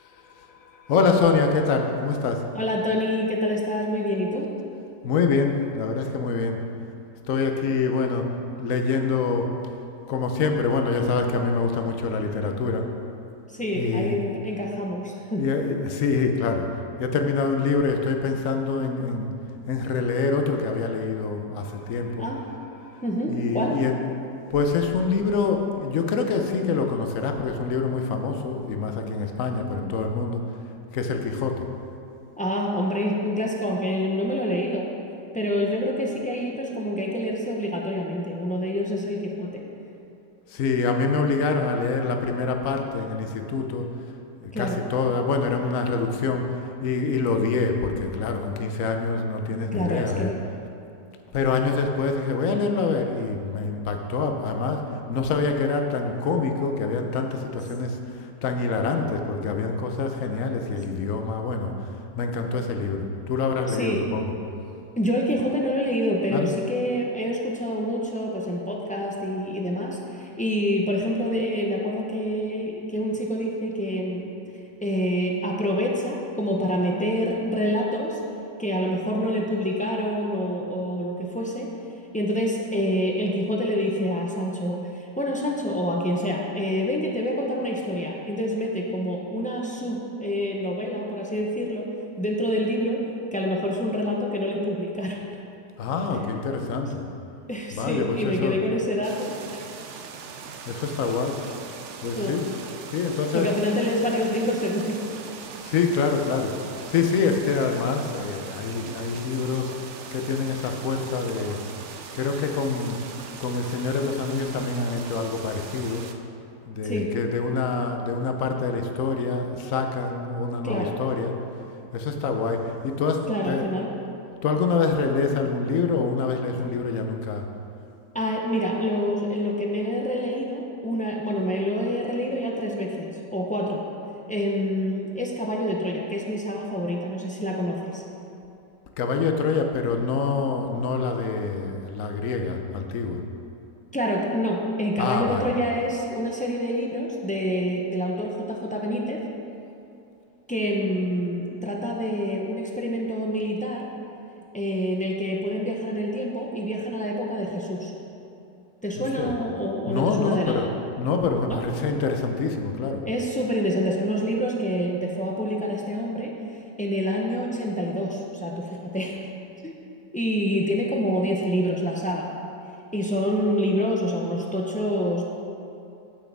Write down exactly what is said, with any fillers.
Hola Sonia, ¿qué tal? ¿Cómo estás? Hola Tony, ¿qué tal estás? Muy bien, ¿y tú? Muy bien, la verdad es que muy bien. Estoy aquí, bueno, leyendo como siempre. Bueno, ya sabes que a mí me gusta mucho la literatura. Sí, Y, ahí encajamos. y, eh, sí, claro, ya he terminado un libro y estoy pensando en, en- en releer otro que había leído hace tiempo. Ah, ujú, Y, y, ¿cuál? eh, pues es un libro, yo creo que sí que lo conocerás porque es un libro muy famoso, y más aquí en España, pero en todo el mundo, que es El Quijote. Ah, hombre, un clásico, aunque no me lo he leído. Pero yo creo que sí que hay libros como que hay que leerse obligatoriamente. Uno de ellos es El Quijote. Sí, a mí me obligaron a leer la primera parte en el instituto, eh, casi Claro, toda, bueno, era una reducción, y, y lo odié, porque claro, con quince años no tienes ni claro, idea es de... que Pero años después dije, voy a leerlo a ver, y me impactó, además, no sabía que era tan cómico, que habían tantas situaciones tan hilarantes, porque habían cosas geniales, y el idioma, bueno, me encantó ese libro. Tú lo habrás leído, sí. supongo. Yo el Quijote no lo he leído, pero sí ¿Ah? que he escuchado mucho pues, en podcast y, y demás. Y, por ejemplo, de- me acuerdo que, que un chico dice que eh, aprovecha como para meter relatos que a lo mejor no le publicaron o, o lo que fuese. Y entonces eh, el Quijote le dice a Sancho, bueno, Sancho, o a quien sea, eh, ven que te voy a contar una historia. Entonces mete como una subnovela, por así decirlo, dentro del libro que a lo mejor es un relato que no le publicaron. Ah, qué interesante. Vale, Sí, pues y me quedé con ese eso, dato. eso está guay. Pues sí, Mm. sí, Porque al final entonces... te lees varios libros seguro. Sí, claro, claro. Sí, sí, es que además eh, hay, hay libros que tienen esa fuerza de... Creo que con, con El Señor de los Anillos también han hecho algo parecido, de que de Sí, una, de una parte de la historia sacan una nueva claro, historia. Eso está guay. ¿Y tú, has, claro, al te- final. tú alguna vez relees algún libro o una vez lees un libro y ya nunca... Ah, mira, los- en lo que me he releído, una, bueno, me lo he releído ya tres veces, o cuatro. Em, es Caballo de Troya, que es mi saga favorita, no sé si la conoces. Caballo de Troya, pero no, no la de la griega antigua. Claro, no. El Ah, Caballo de vale. Troya es una serie de libros de- del autor J J. Benítez que mm, trata de un experimento militar eh, en el que pueden viajar en el tiempo y viajan a la época de Jesús. ¿Te O sea, suena o, o no te no, suena de no, pero, nada? no, pero me parece Vale. interesantísimo, claro. Es súper interesante. Son unos libros que empezó a publicar este hombre en el año ochenta y dos. O sea, tú fíjate. Y tiene como diez libros la saga. Y son libros, o sea, unos tochos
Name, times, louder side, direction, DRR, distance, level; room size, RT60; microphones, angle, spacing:
voice 1, 0.0-2.4 5.0-6.6 7.3-8.3 8.6-9.5 10.1-12.9 13.7-14.2 15.4-19.3 19.7-22.5 22.8-24.0 24.5-30.4 30.9-31.7 40.5-43.9 44.4-50.3 51.3-61.9 62.2-64.3 66.3-66.5 95.8-97.0 97.7-98.6 100.7-101.4 102.0-102.6 102.9-103.6 105.6-106.6 106.9-109.7 110.1-111.6 112.1-113.0 113.4-116.0 116.7-121.4 121.9-123.7 124.4-127.5 139.0-143.2 145.0-145.5 159.0-159.3 159.9-160.7 161.0-163.0, left 4 dB, 60° left, 5 dB, 1.0 m, -26 dB
voice 2, 2.5-4.5 13.5-15.4 22.2-22.4 23.0-23.8 32.4-34.9 35.3-39.6 44.5-44.8 49.7-50.4 63.7-64.1 65.0-74.3 74.8-78.2 78.6-81.7 82.1-91.9 92.2-93.0 93.3-95.2 96.3-96.7 97.5-99.6 102.2-102.4 103.3-105.0 116.8-117.1 120.6-120.9 123.3-123.9 128.1-133.8 134.3-138.0 143.9-149.2 150.5-153.8 154.5-157.9 158.8-160.7 161.5-161.6 163.0-166.3 166.8-169.2 169.6-169.7 170.1-172.3 172.9-175.2, equal, 15° left, -2 dB, 0.3 m, -27 dB
sound 1, 99.0-116.1, right 5 dB, 65° right, 0.7 m, -40 dB
16.0 x 6.2 x 3.5 m, 2.7 s
omnidirectional pair, 1.8 m